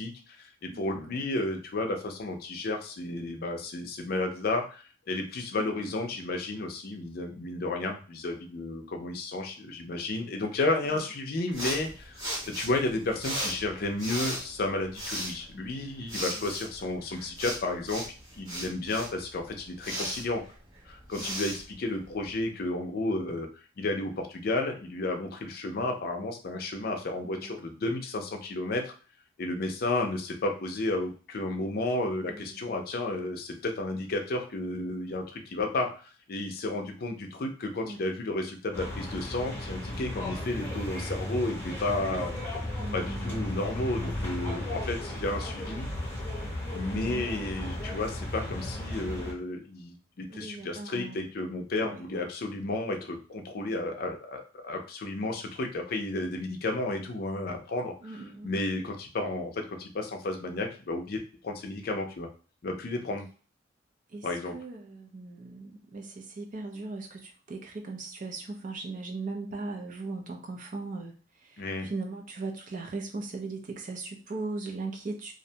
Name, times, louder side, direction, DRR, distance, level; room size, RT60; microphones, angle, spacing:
voice 1, 0.0-18.0 18.3-20.4 20.9-23.5 23.8-28.9 29.4-42.3 42.9-45.9 46.7-62.3 62.6-63.2 64.2-64.5 71.6-71.9, left 2 dB, 50° left, 3 dB, 0.5 m, -32 dB
sound 1, 11.5-22.5, equal, 20° right, 0.9 m, -37 dB
voice 2, 32.2-32.6 37.8-38.0 42.8-43.5 43.8-44.2 46.9-47.2 50.3-51.3 51.8-52.2 58.0-58.6 64.1-64.3 64.5-71.1 71.4-75.3, right 3 dB, 40° right, 2 dB, 0.4 m, -39 dB
sound 2, 38.7-49.3, left 1 dB, 10° left, 0.7 m, -35 dB
2.5 x 2.1 x 2.7 m, 0.37 s
head